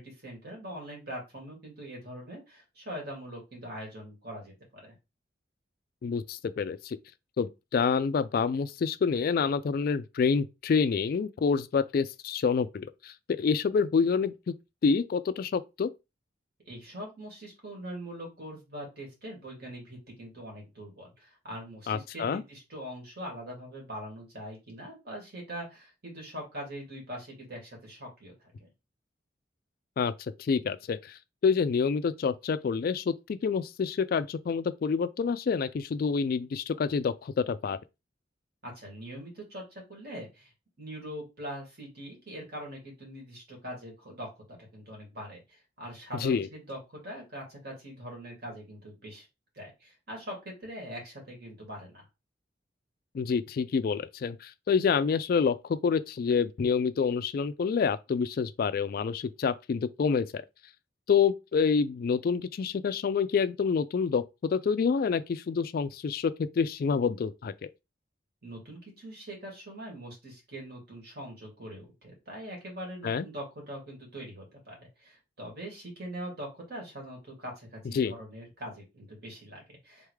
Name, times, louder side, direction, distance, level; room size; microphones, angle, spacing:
voice 1, 0.0-4.9 16.7-28.7 38.6-40.5 40.8-49.3 49.5-52.1 68.4-80.1, equal, 55° right, 2.2 m, -42 dB
voice 2, 6.0-7.0 7.4-14.5 14.8-15.9 21.9-22.4 30.0-30.1 30.4-37.8 46.2-46.5 53.1-60.4 61.1-67.7 73.0-73.3 77.9-78.1, left 5 dB, 50° left, 0.3 m, -27 dB
3.9 x 3.5 x 3.2 m
head